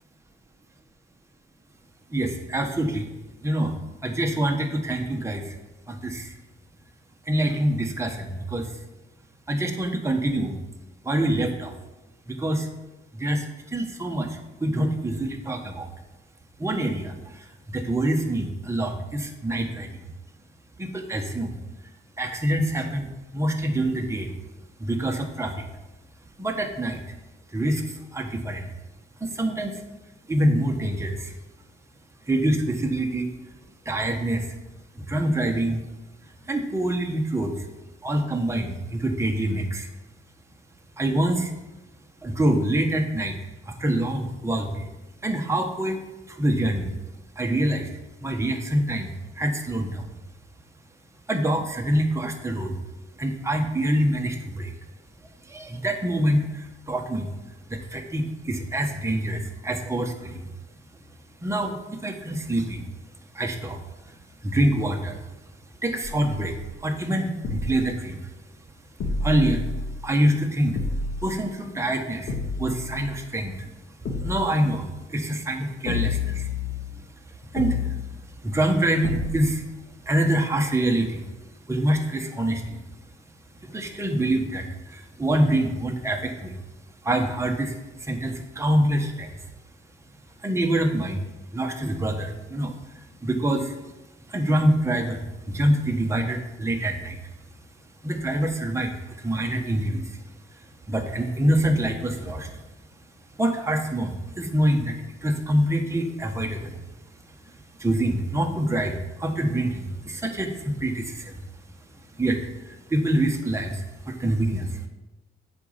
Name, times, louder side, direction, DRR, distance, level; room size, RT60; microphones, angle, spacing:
voice 1, 2.1-3.1 3.4-3.7 4.0-5.5 5.9-6.3 7.2-8.7 9.5-10.6 11.0-11.7 12.3-12.7 13.1-15.9 16.6-20.0 20.8-21.6 22.2-24.3 24.8-25.7 26.4-27.0 27.5-28.7 29.2-29.8 30.3-31.3 32.3-33.3 33.8-34.5 34.9-35.8 36.4-37.7 38.0-39.9 41.0-41.5 42.2-43.4 43.7-44.9 45.2-46.0 46.3-47.0 47.4-47.9 48.2-50.0 51.3-52.8 53.2-54.7 55.4-57.3 57.7-60.5 61.4-62.8 63.3-63.8 64.1-64.2 64.4-65.2 65.8-68.3 69.2-69.6 70.0-70.8 71.2-73.7 74.2-76.5 77.0-77.1 77.4-78.0 78.4-79.6 80.0-81.2 81.7-82.8 83.6-86.5 87.0-89.5 90.4-91.2 91.5-93.8 94.3-97.2 98.0-100.2 100.9-102.6 103.4-106.8 107.8-111.4 112.2-114.9, right 1 dB, 15° right, 3 dB, 1.3 m, -26 dB
sound 1, 66.0-66.8 67.4-68.0 69.0-70.0 70.7-71.3 72.3-73.4 74.0-74.7 75.9-77.0 77.6-78.2 79.0-79.7, left 4 dB, 65° left, 1.5 m, -30 dB
8.1 x 5.3 x 5.7 m, 1.0 s
cardioid pair, 90°, 20 cm